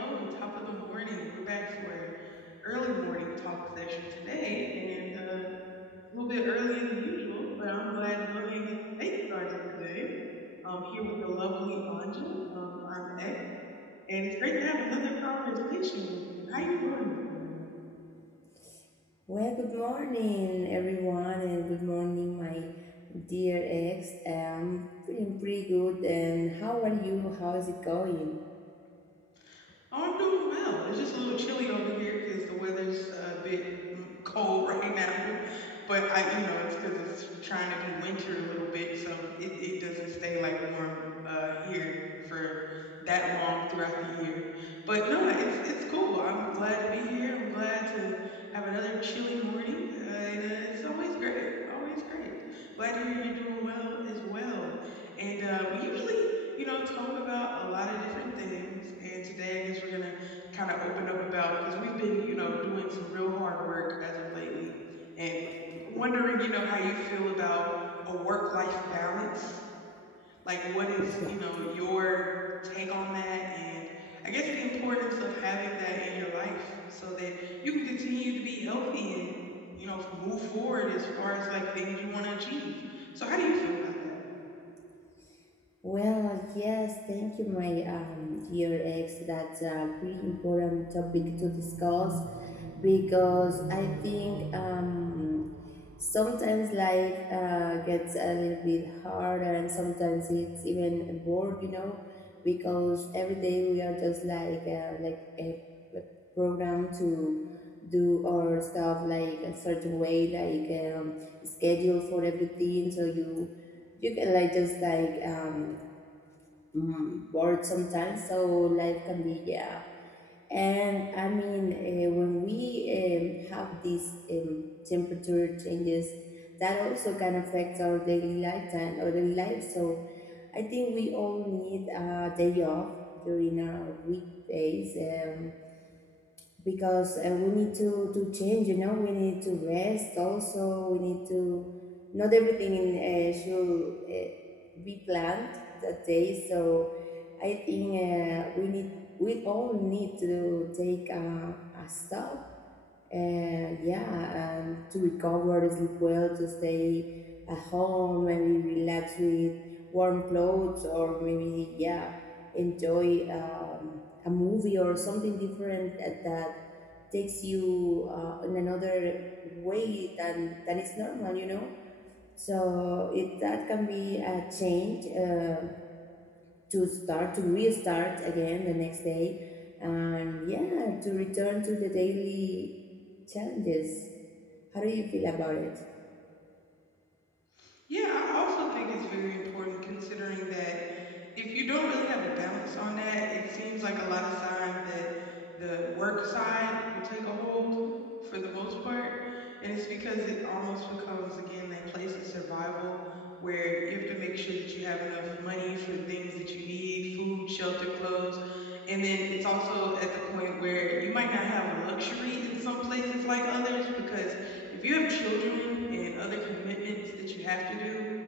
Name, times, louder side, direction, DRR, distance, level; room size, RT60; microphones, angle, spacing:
voice 1, 0.0-5.5 6.1-10.1 10.6-13.3 14.1-17.7 29.4-33.6 33.9-41.9 42.2-64.7 65.2-65.4 65.9-67.7 68.1-69.6 70.4-72.3 72.6-79.3 79.8-84.2 187.6-195.1 195.6-197.9 198.2-218.1, left 1 dB, 50° left, -2 dB, 3.5 m, -33 dB
voice 2, 19.3-28.4 65.8-66.0 71.0-71.4 85.8-95.5 96.0-105.6 105.9-106.1 106.4-107.5 107.8-113.5 114.0-115.8 116.7-119.9 120.2-132.9 133.2-135.6 136.6-141.7 142.1-144.4 144.8-152.4 153.1-162.2 162.5-166.6 167.1-171.7 172.4-175.8 176.7-182.7 183.3-184.1 184.7-185.8, left 1 dB, 10° left, 4 dB, 0.3 m, -31 dB
sound 1, 90.4-96.4, right 3 dB, 65° right, 0.4 m, -40 dB
19.0 x 9.7 x 7.8 m, 2.8 s
head